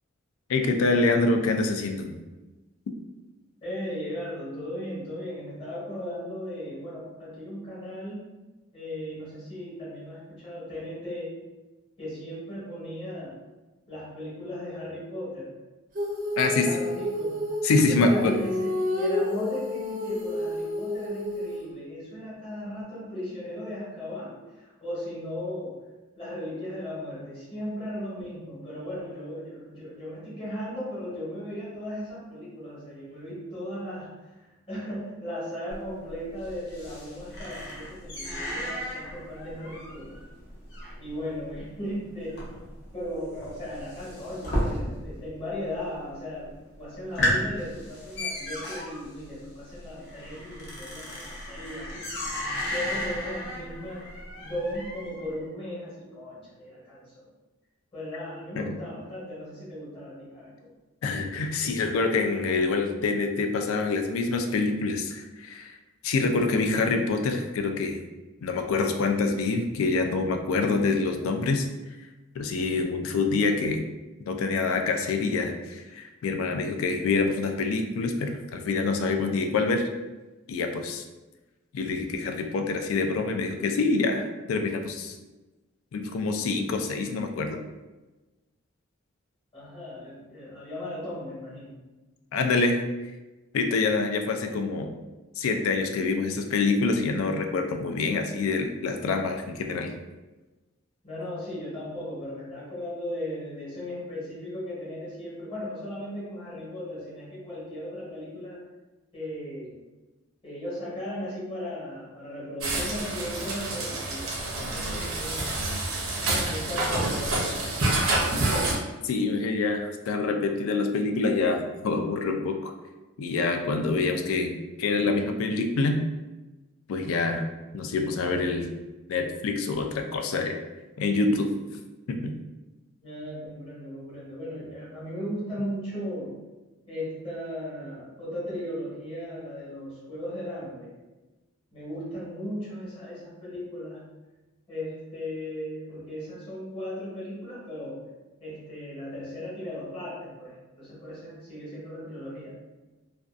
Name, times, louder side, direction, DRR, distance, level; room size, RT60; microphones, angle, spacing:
voice 1, 0.5-2.2 16.4-16.7 17.6-18.4 58.6-58.8 61.0-65.8 66.0-68.0 68.4-71.7 72.4-73.8 74.3-79.8 80.5-81.0 81.7-85.2 85.9-87.6 92.3-92.8 93.5-94.9 95.4-99.9 119.0-122.7 123.2-126.0 126.9-127.4 127.7-128.7 129.1-130.6 131.0-131.5 132.1-132.3, left 3 dB, 85° left, 5 dB, 0.3 m, -26 dB
voice 2, 3.6-8.2 8.7-11.4 12.0-13.4 13.9-15.5 16.4-17.4 17.9-25.8 26.2-34.1 34.7-40.1 41.0-42.4 42.9-52.1 52.6-54.1 54.4-57.1 57.9-60.7 89.5-91.8 101.0-108.6 109.1-109.8 110.4-115.5 116.1-117.6 133.0-136.4 136.9-140.9 141.7-144.0 144.7-148.0 148.4-152.5, left 1 dB, 25° left, -8 dB, 1.0 m, -36 dB
Female singing, 16.0-21.7, left 1 dB, 40° right, 0.5 m, -30 dB
sound 1, 35.7-45.3 45.5-46.1 46.5-46.6 46.9-55.3, equal, 55° left, 0.7 m, -34 dB
sound 2, 112.6-118.8, right 2 dB, 85° right, 0.6 m, -28 dB
2.5 x 2.2 x 2.4 m, 1.1 s
head